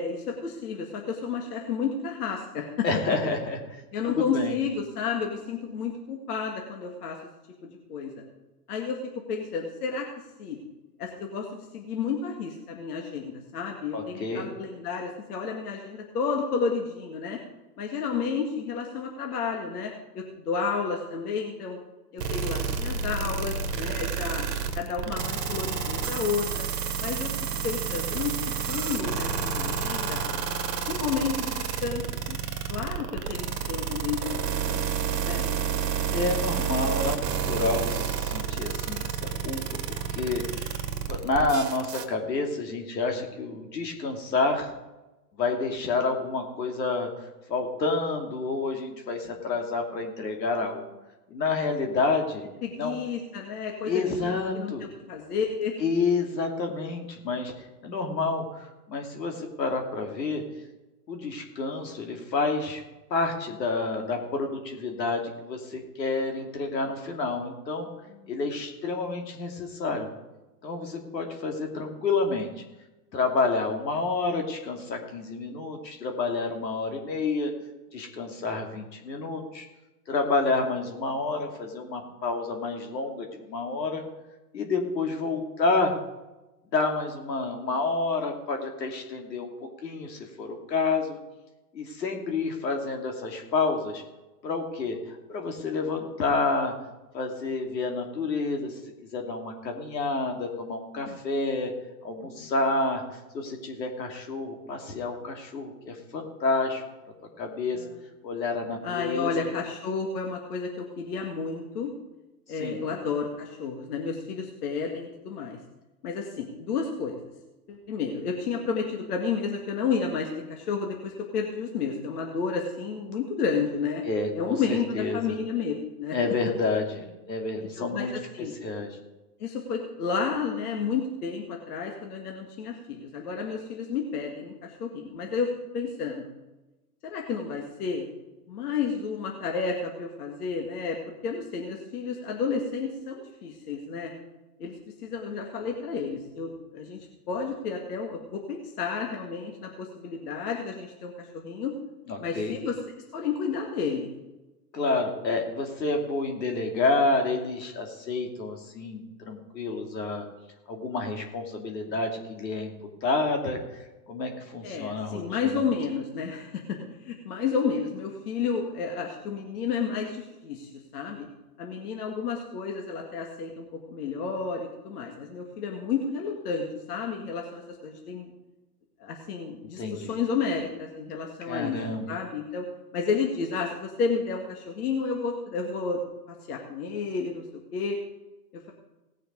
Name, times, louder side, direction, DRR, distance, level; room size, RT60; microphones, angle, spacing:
voice 1, 0.0-2.9 3.9-7.2 7.6-8.2 8.7-9.0 9.3-10.1 10.4-10.6 11.0-17.4 17.8-21.8 22.1-24.5 24.7-26.7 27.0-27.3 27.6-30.2 30.9-32.4 32.7-34.4 34.7-35.4 52.6-55.7 68.2-68.3 101.1-101.2 102.4-102.5 107.7-108.0 108.8-111.9 112.5-115.6 116.0-117.2 117.7-124.0 124.3-126.2 127.6-128.1 128.3-128.5 129.4-135.5 135.7-136.3 137.0-138.1 138.5-141.0 141.2-144.1 144.6-144.7 145.0-151.7 152.2-152.8 153.1-154.1 164.6-171.3 171.6-178.3 179.0-181.8 182.1-182.7 182.9-186.0 186.3-187.5 187.7-188.0 188.5-188.7, left 5 dB, 65° left, 1 dB, 2.1 m, -31 dB
voice 2, 2.8-3.8 4.2-4.6 13.9-14.5 36.1-37.2 37.4-39.6 39.9-40.7 41.1-44.7 45.3-47.1 47.5-50.9 51.3-52.4 52.8-53.0 53.8-54.9 55.8-60.4 61.1-62.8 63.1-67.9 68.3-70.1 70.6-72.5 73.1-77.5 77.9-79.7 80.1-84.0 84.5-85.9 86.7-91.2 91.7-94.0 94.4-96.7 97.1-98.7 99.1-101.8 102.0-103.0 103.3-106.8 107.4-107.8 108.2-109.5 112.6-112.8 124.0-124.6 124.9-125.4 126.1-128.1 128.6-128.9 152.1-152.6 154.7-160.2 160.7-162.7 163.0-165.6 179.8-180.2 181.5-182.2, left 3 dB, 80° left, 3 dB, 2.7 m, -29 dB
sound 1, 22.2-42.1, right 7 dB, 70° right, 1.6 m, -30 dB
18.0 x 6.7 x 5.2 m, 1.1 s
hypercardioid pair, 125°, 50 cm